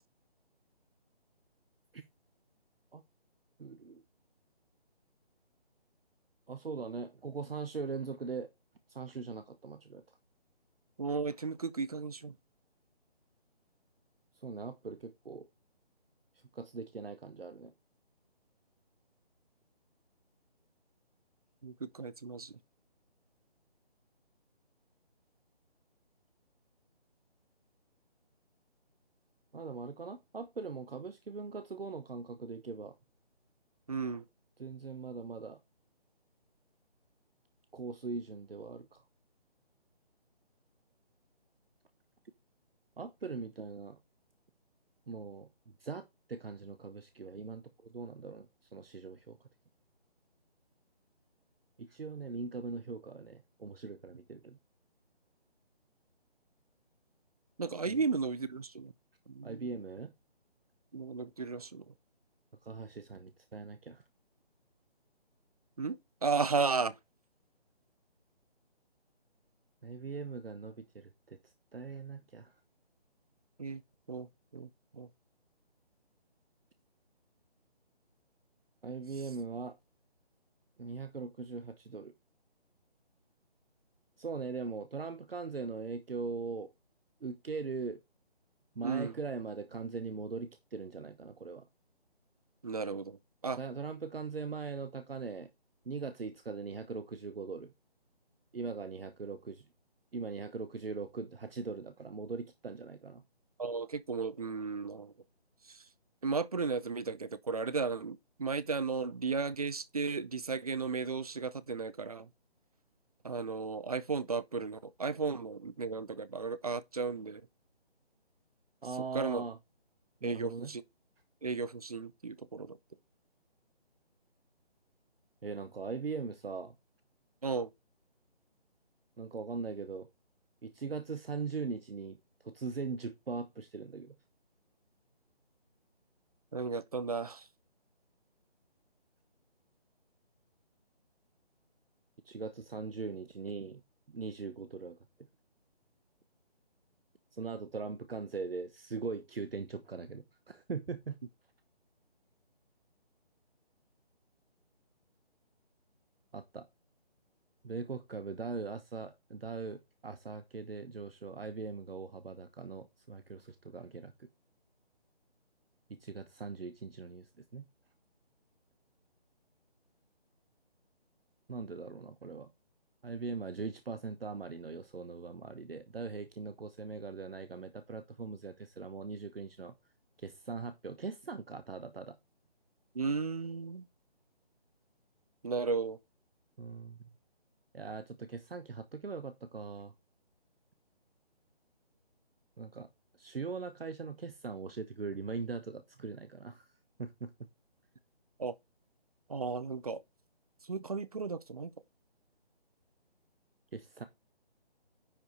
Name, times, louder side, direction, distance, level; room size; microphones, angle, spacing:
voice 1, 3.6-4.0 6.5-8.5 8.9-10.0 14.3-15.5 16.5-17.7 29.5-33.0 34.6-35.6 37.7-39.0 43.0-44.0 45.1-49.4 51.8-54.6 57.9-58.0 59.4-60.1 62.6-64.0 69.8-72.5 78.8-79.8 80.8-82.1 84.2-86.7 87.2-88.0 88.7-91.7 93.6-95.5 95.8-97.7 98.5-99.7 100.1-103.2 118.8-119.6 120.2-120.7 125.4-126.7 129.2-130.1 130.6-132.2 132.4-134.2 142.2-143.8 144.1-145.3 147.3-151.2 156.3-156.7 157.6-164.3 165.9-167.7 171.5-172.5 173.0-179.7 180.2-182.2 186.6-187.0 187.7-189.9 192.6-192.9 193.2-196.7 197.0-197.3 203.7-204.0, right 4 dB, 65° right, 1.1 m, -41 dB
voice 2, 11.0-12.3 21.6-22.5 33.9-34.2 57.6-58.9 59.3-59.6 60.9-61.9 65.8-66.0 66.2-66.9 73.6-73.8 74.1-74.3 74.5-75.1 88.8-89.2 92.6-93.2 93.4-93.6 103.6-105.1 105.7-105.8 106.2-112.3 113.2-117.4 119.1-119.4 120.2-120.8 121.4-122.8 127.4-127.7 136.5-137.4 182.9-183.9 185.4-186.0 198.4-198.5 199.3-200.0 200.7-201.7, right 4 dB, 35° right, 0.6 m, -34 dB
10.0 x 5.2 x 4.1 m
figure-of-eight pair, 155°, 32 cm